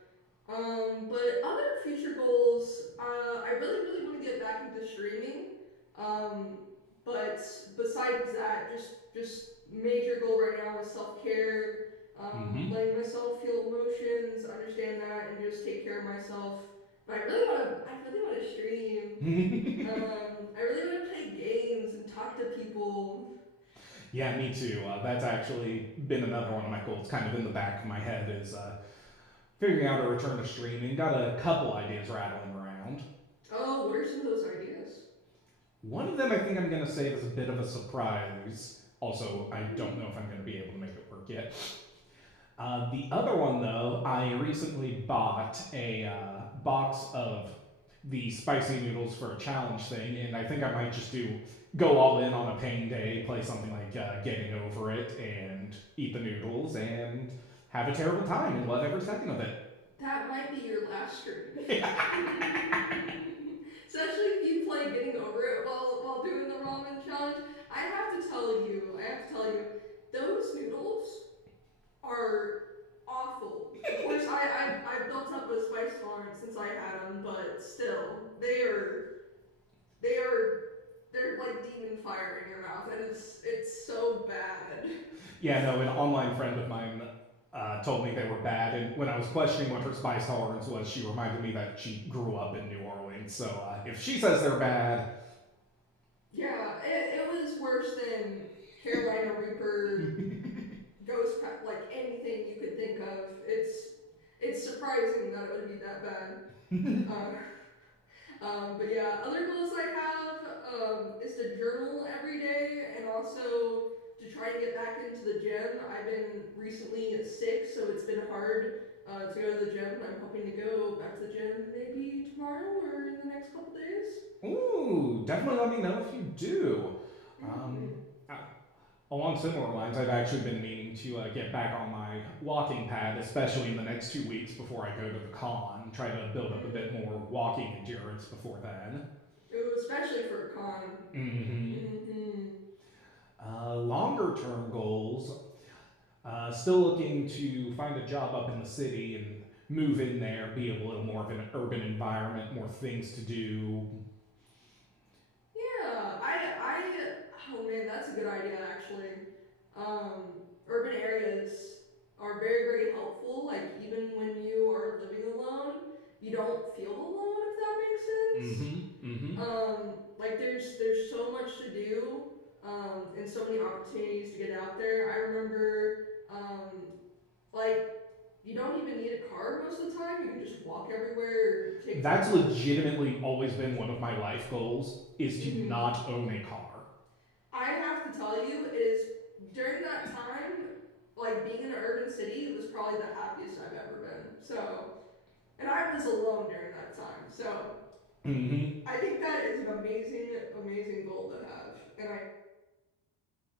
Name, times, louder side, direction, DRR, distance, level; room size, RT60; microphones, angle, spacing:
voice 1, 0.5-5.5 5.9-6.6 7.1-9.4 9.7-11.8 12.1-16.7 17.1-19.2 19.8-23.3 23.7-23.8 33.5-35.0 39.3-40.0 60.0-61.7 62.1-69.7 70.1-71.2 72.0-72.5 73.1-79.0 80.0-80.6 81.1-85.0 96.3-98.5 98.8-100.1 101.0-103.9 104.4-106.4 107.1-107.7 108.1-113.9 114.2-118.7 119.0-124.2 127.4-128.0 136.5-137.4 139.5-141.0 141.7-142.6 155.5-159.2 159.7-160.4 160.7-161.8 162.2-165.8 166.2-168.6 169.3-172.2 172.6-176.0 176.3-176.9 177.5-177.9 178.4-182.5 185.4-185.8 187.5-189.0 189.4-190.7 191.2-194.9 195.6-197.7 198.9-202.2, left 2 dB, 45° left, -6 dB, 1.3 m, -34 dB
voice 2, 12.3-12.7 19.2-20.0 23.7-33.0 35.8-38.7 39.0-41.7 42.1-47.6 47.9-59.5 61.7-63.2 73.8-73.9 85.1-87.1 87.5-95.3 98.7-99.0 100.0-100.1 100.5-100.8 106.7-107.2 124.4-128.0 128.3-128.5 128.8-139.0 141.1-141.8 142.9-145.9 146.2-154.0 154.6-154.8 168.3-169.4 181.9-184.9 185.2-186.8 198.2-198.7, equal, 5° left, -4 dB, 0.6 m, -33 dB
5.2 x 3.2 x 2.4 m, 1.0 s
cardioid pair, 90°, 45 cm